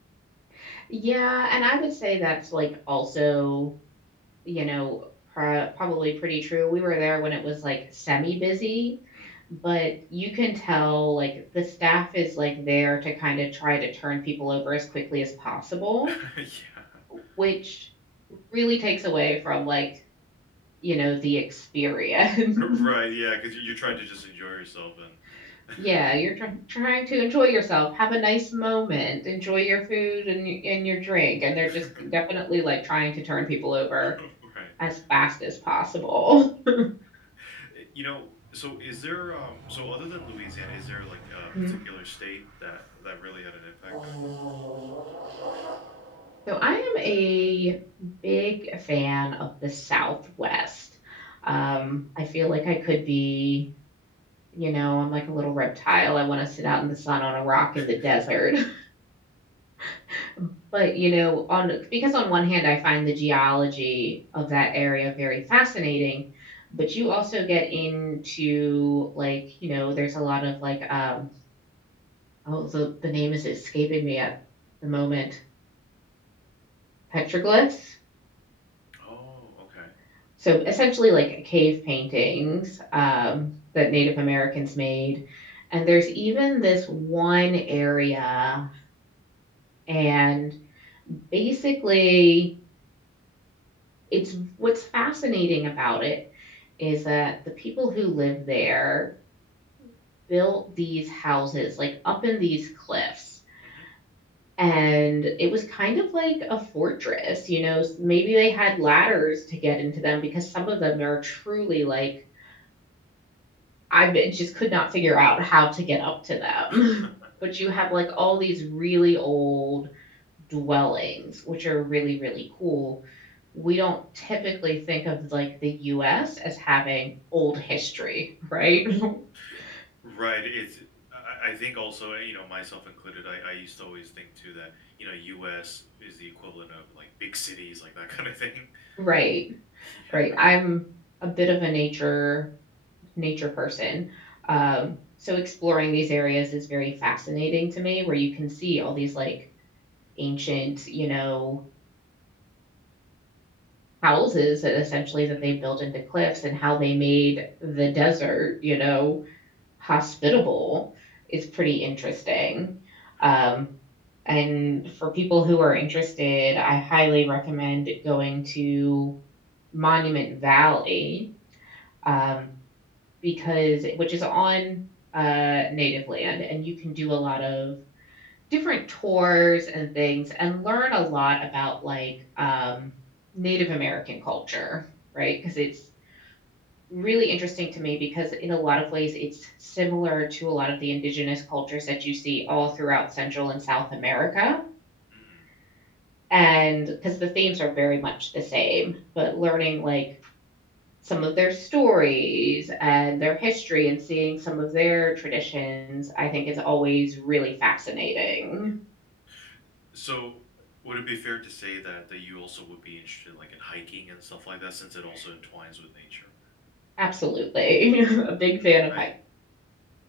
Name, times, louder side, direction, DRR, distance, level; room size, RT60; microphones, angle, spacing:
voice 1, 0.5-3.7 4.5-4.9 5.4-9.4 9.6-11.3 11.5-16.1 17.4-17.8 18.5-19.9 20.8-22.9 25.3-34.1 34.8-36.9 41.5-41.8 46.5-47.7 48.0-53.6 54.5-58.8 59.8-71.3 72.5-74.3 74.8-75.4 77.1-77.9 80.4-88.7 89.9-90.5 91.1-92.5 94.1-99.1 99.8-99.9 100.3-103.9 104.6-112.1 113.9-117.1 117.5-119.9 120.5-122.9 123.5-128.3 128.5-129.2 129.5-129.8 139.0-139.4 139.8-140.8 141.2-142.5 143.2-144.9 145.2-149.3 150.2-151.6 154.0-159.2 159.8-160.8 161.3-162.7 163.2-163.7 164.3-169.1 169.7-171.2 171.7-172.5 173.2-174.8 175.1-177.7 178.5-182.1 182.4-182.9 183.3-184.8 185.1-185.7 186.9-194.6 196.3-200.0 201.0-208.7 217.0-219.1, equal, ahead, -8 dB, 0.6 m, -24 dB
voice 2, 16.0-17.2 22.6-25.9 31.6-32.0 34.0-35.0 37.4-44.3 51.7-51.9 57.8-57.9 79.0-79.9 103.7-103.8 116.7-116.9 129.3-129.7 130.0-130.8 131.1-139.1 139.8-140.2 172.3-172.4 195.1-195.5 209.3-209.6 209.9-210.4 210.8-216.3 218.6-219.1, left 3 dB, 75° left, 2 dB, 0.6 m, -37 dB
sound 1, 38.4-43.0 43.8-47.4, right 2 dB, 60° right, 0.4 m, -41 dB
2.4 x 2.1 x 2.5 m, 0.33 s
head